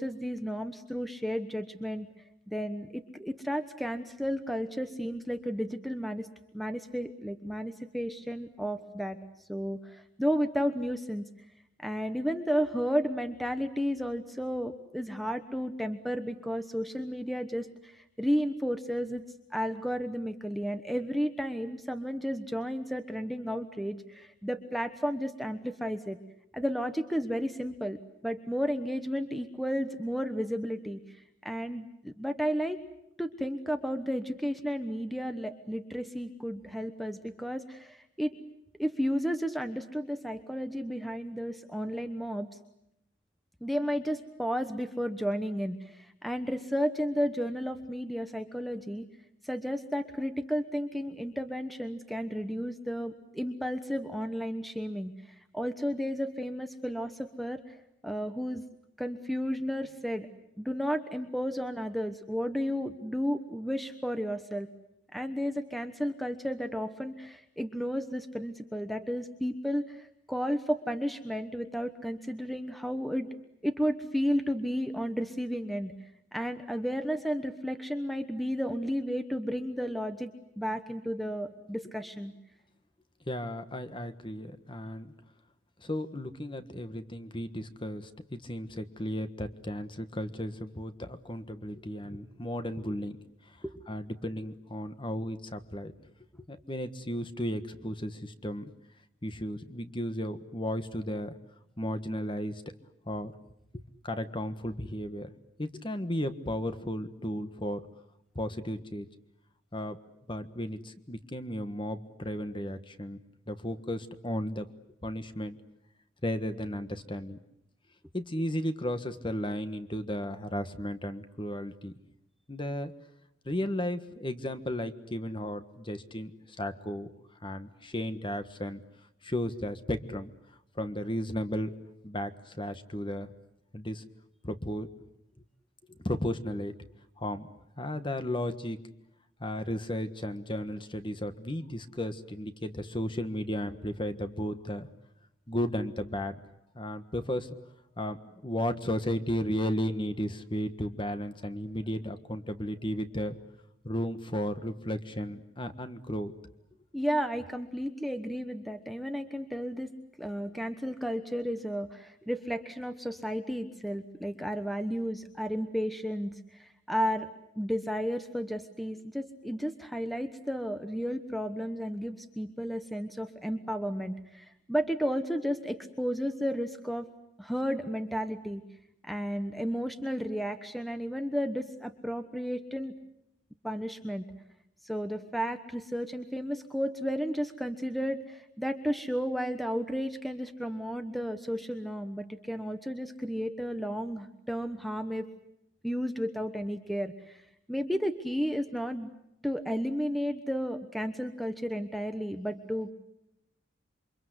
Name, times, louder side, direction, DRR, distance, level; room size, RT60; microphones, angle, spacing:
voice 1, 0.0-2.1 2.5-6.3 6.5-9.2 9.5-11.3 11.8-19.2 19.5-26.2 26.5-28.0 28.2-32.8 33.2-38.3 38.8-42.5 43.6-49.1 49.4-57.8 58.0-58.6 59.0-60.3 60.6-64.7 65.1-73.3 73.6-75.9 76.3-82.3 93.6-93.8 156.9-159.9 160.2-167.3 167.6-177.1 177.4-178.6 179.0-182.9 183.6-184.2 184.8-195.3 195.8-197.4 197.7-199.1 199.4-202.9, equal, ahead, 8 dB, 1.1 m, -33 dB
voice 2, 83.3-85.1 85.8-93.2 93.4-95.9 96.5-98.7 99.2-101.4 101.8-102.6 103.1-103.3 104.0-105.3 105.6-107.9 108.3-109.1 109.7-110.0 110.3-113.2 113.5-114.7 115.0-115.6 116.2-117.4 118.1-121.9 122.5-122.9 123.4-127.1 127.4-128.8 129.2-130.3 130.7-131.7 132.0-133.3 133.7-134.0 134.4-134.9 135.9-136.7 137.2-137.5 137.8-138.8 139.4-144.9 145.5-146.4 146.7-147.5 148.0-153.4 153.8-156.3, equal, 25° left, 9 dB, 1.5 m, -34 dB
28.5 x 25.0 x 8.1 m, 0.80 s
head